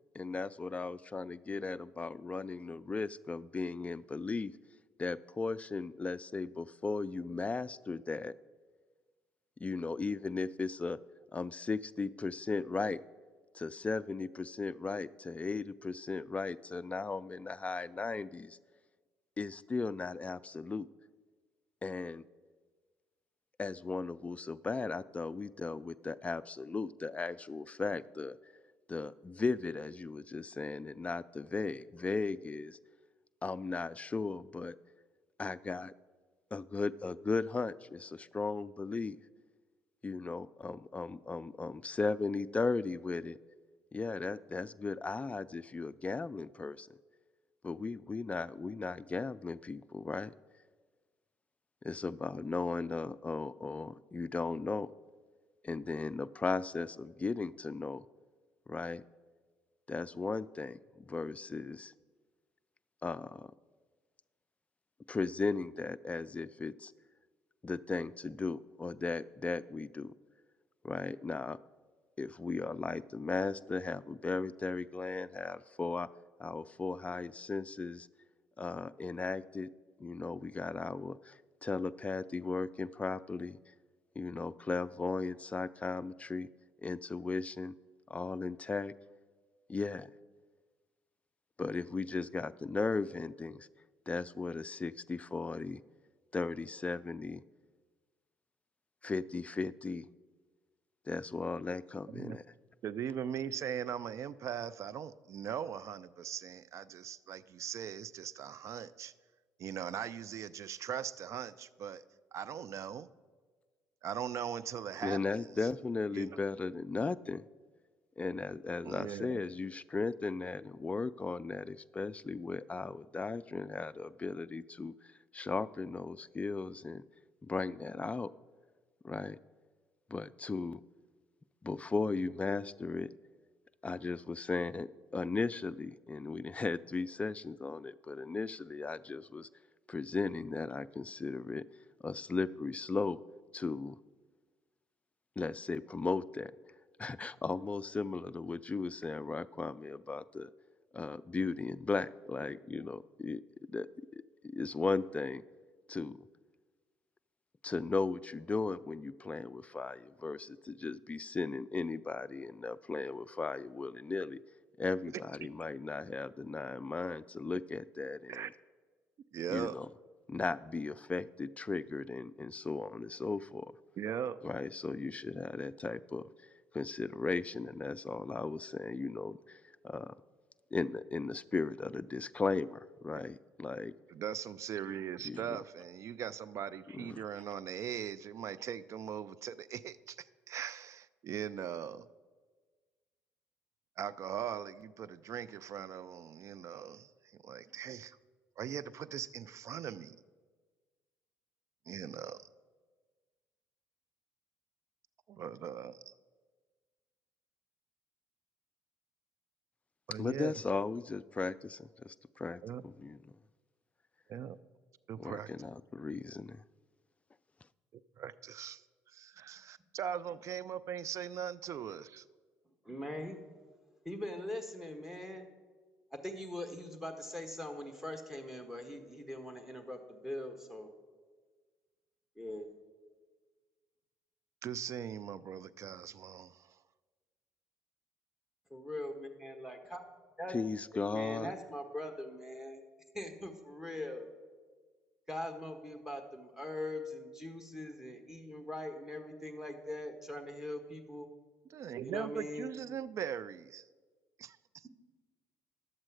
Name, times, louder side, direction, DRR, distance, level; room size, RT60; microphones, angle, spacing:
voice 1, 0.1-4.5 5.0-8.3 9.6-11.0 11.3-13.0 13.5-18.6 19.4-20.9 21.8-22.2 23.6-28.4 28.9-32.8 33.4-34.8 35.4-35.9 36.5-39.2 40.0-43.4 43.9-46.9 47.6-50.3 51.8-54.9 55.6-58.1 58.7-59.0 59.9-61.9 63.0-63.5 65.1-66.9 67.6-70.1 70.8-71.6 72.2-76.1 76.4-78.1 78.6-79.7 80.0-83.6 84.2-86.5 86.8-87.7 88.1-88.9 89.7-90.1 91.6-93.7 94.1-95.8 96.3-97.4 99.0-100.1 101.1-102.4 115.0-117.4 118.2-127.0 127.4-128.3 129.0-129.4 130.1-130.8 131.6-133.1 133.8-134.9 135.1-139.5 139.9-141.6 142.0-143.2 143.5-144.0 145.4-146.5 147.0-150.5 150.9-153.4 153.7-153.9 154.1-155.4 155.9-156.2 157.6-164.4 164.8-168.5 169.5-169.9 170.3-173.7 174.4-176.2 176.7-180.1 180.7-183.9 185.2-185.4 186.9-187.2 210.2-213.2 215.2-216.6 240.5-241.5, left 4 dB, 20° left, 15 dB, 0.3 m, -36 dB
voice 2, 102.8-109.1 109.6-112.0 112.3-113.1 114.0-115.4 116.1-116.4 118.8-119.4 168.3-168.5 169.3-169.8 174.0-174.4 184.1-192.1 194.0-198.2 198.6-200.2 201.9-202.4 205.3-206.1 210.1-210.5 212.6-212.8 214.3-214.6 215.1-215.5 217.9-218.8 219.1-222.2 234.6-236.7 251.7-253.9 254.4-254.9, right 9 dB, 50° right, 17 dB, 0.4 m, -40 dB
voice 3, 222.8-223.4 224.0-225.5 226.1-230.9 232.4-232.7 238.7-240.0 240.4-240.6 240.9-242.8 243.1-244.3 245.3-251.3 252.0-252.7, left 1 dB, 5° right, 5 dB, 1.2 m, -42 dB
11.0 x 7.4 x 4.8 m, 1.4 s
hypercardioid pair, 55°, 6 cm